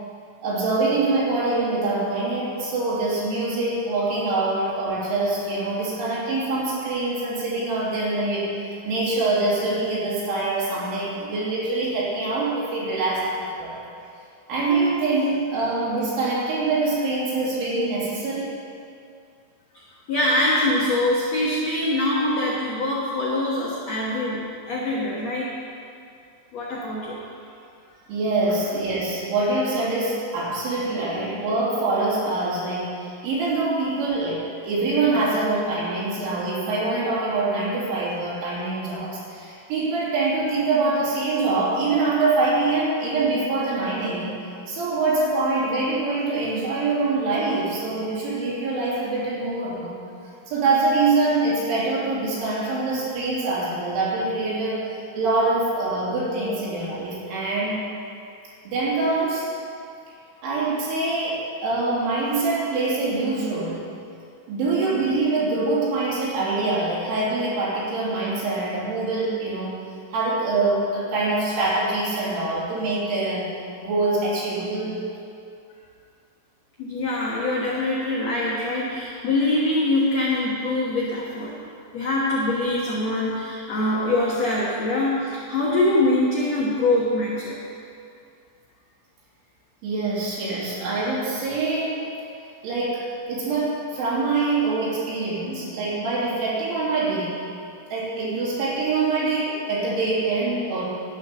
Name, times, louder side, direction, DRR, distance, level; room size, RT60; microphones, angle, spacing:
voice 1, 0.4-13.8 14.5-18.6 28.1-44.4 44.7-50.0 50.5-57.8 58.7-59.5 60.4-63.8 64.5-69.8 70.1-73.5 73.8-75.1 89.8-92.1 92.6-97.4 97.9-100.8, right 3 dB, 80° right, -7 dB, 5.5 m, -24 dB
voice 2, 20.1-25.5 26.5-27.2 76.8-81.6 81.9-87.6, left 1 dB, 85° left, -5 dB, 1.4 m, -23 dB
12.0 x 9.4 x 6.7 m, 2.5 s
omnidirectional pair, 5.4 m